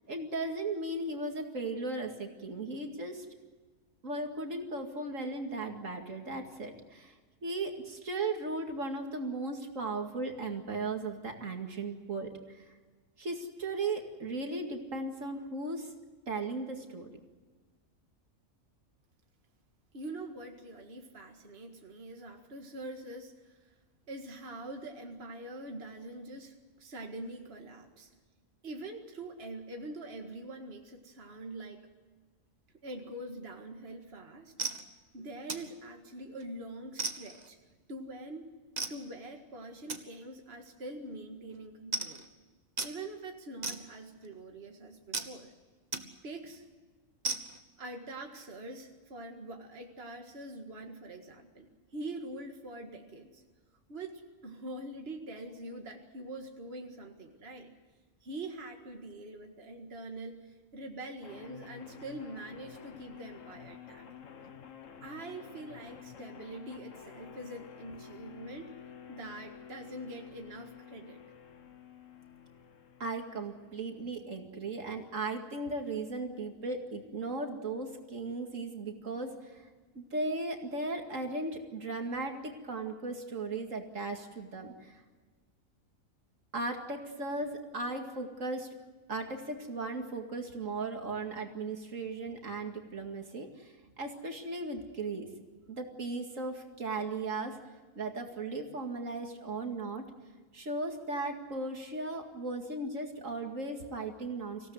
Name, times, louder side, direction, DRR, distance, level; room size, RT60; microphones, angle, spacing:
voice 1, 0.1-3.3 4.0-7.2 7.4-12.7 13.2-15.9 16.3-17.1 73.0-79.7 79.9-85.0 86.5-88.7 89.1-95.3 95.7-97.6 98.0-100.1 100.5-104.7, right 2 dB, 70° right, 3 dB, 2.6 m, -37 dB
voice 2, 19.9-23.7 24.1-26.5 26.8-28.1 28.6-31.9 32.8-34.5 35.1-37.6 37.9-38.5 38.9-42.2 42.8-45.5 46.2-46.6 47.8-53.4 53.9-57.7 58.2-64.1 65.0-68.7 69.1-71.2, right 2 dB, 50° right, 3 dB, 2.1 m, -44 dB
sound 1, 34.0-34.2 34.6-34.9 35.5-35.8 36.2-36.5 37.0-37.5 38.8-39.0 39.9-40.0 40.7-40.9 41.1-41.2 41.5-41.6 41.9-42.3 42.8-42.9 43.6-44.3 45.1-45.3 45.9-46.1 46.4-46.6 47.2-47.6, right 3 dB, 30° right, 1.5 m, -36 dB
sound 2, 61.2-74.2, left 8 dB, 70° left, 1.6 m, -51 dB
25.5 x 17.0 x 9.5 m, 1.4 s
omnidirectional pair, 1.4 m